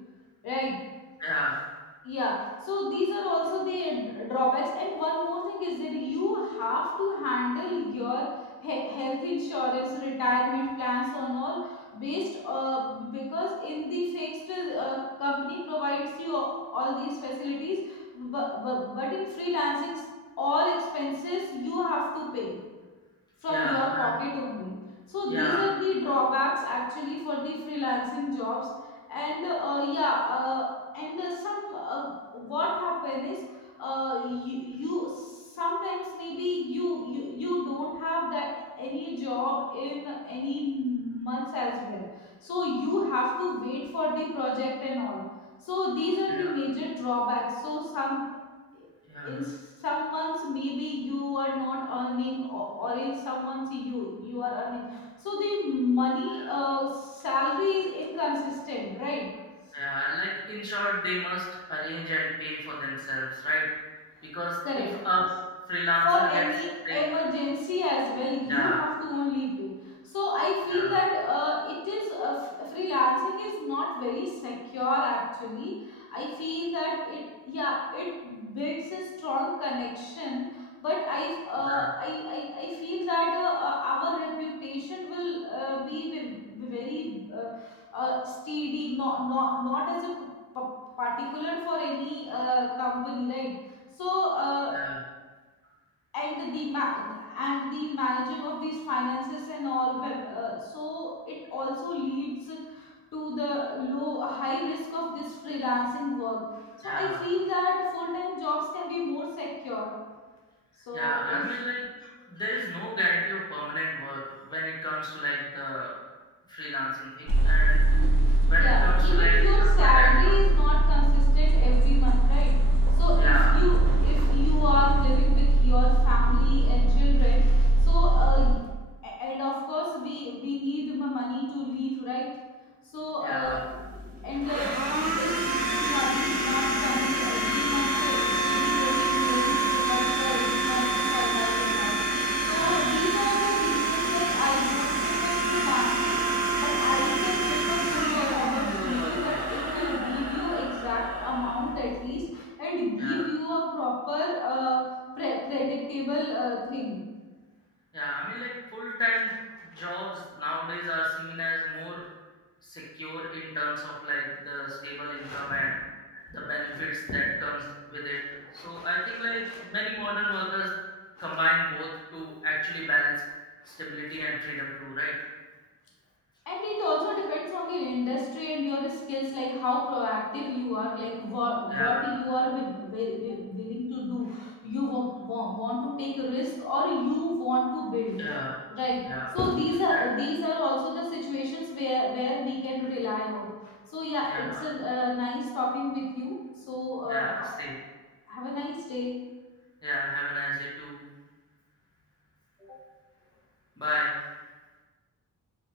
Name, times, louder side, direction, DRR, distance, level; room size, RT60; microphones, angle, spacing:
voice 1, 0.4-0.8 2.0-20.0 20.4-22.6 23.4-24.7 25.1-28.7 29.1-45.2 45.6-48.3 48.8-48.9 49.2-59.3 64.6-64.9 66.0-90.1 90.5-90.7 91.0-93.5 94.0-94.8 96.1-106.4 106.8-109.9 110.9-111.4 118.2-128.6 129.0-132.3 132.9-133.7 134.2-134.7 135.2-154.9 155.2-157.0 159.7-159.9 165.1-165.5 168.6-168.9 169.5-169.6 171.2-171.4 173.7-173.8 176.5-188.2 188.7-189.0 189.3-196.4 196.7-197.6 198.3-199.2, left 2 dB, 80° left, -2 dB, 0.6 m, -30 dB
voice 2, 1.2-1.6 23.5-24.1 25.3-25.7 46.3-46.6 49.1-49.5 56.4-56.5 59.7-63.7 64.3-65.2 65.7-66.4 66.8-67.0 68.5-68.8 70.7-70.9 81.6-81.9 94.7-95.0 106.8-107.2 110.9-114.2 114.5-115.9 116.5-117.8 118.5-120.3 123.2-123.5 133.2-133.6 142.5-142.8 153.0-153.2 157.9-159.3 159.7-162.0 162.7-165.8 166.1-170.7 171.2-173.1 173.7-175.3 181.7-182.0 188.2-188.5 189.1-189.3 189.9-190.0 194.3-194.6 197.1-197.8 199.8-201.0 203.8-204.1, equal, 10° left, -5 dB, 0.7 m, -30 dB
sound 1, 117.3-128.5, right 1 dB, 70° right, 0.5 m, -20 dB
Domestic sounds home sounds, 133.4-152.3, right 2 dB, 25° right, 0.7 m, -28 dB
2.8 x 2.1 x 2.8 m, 1.3 s
cardioid pair, 85°, 35 cm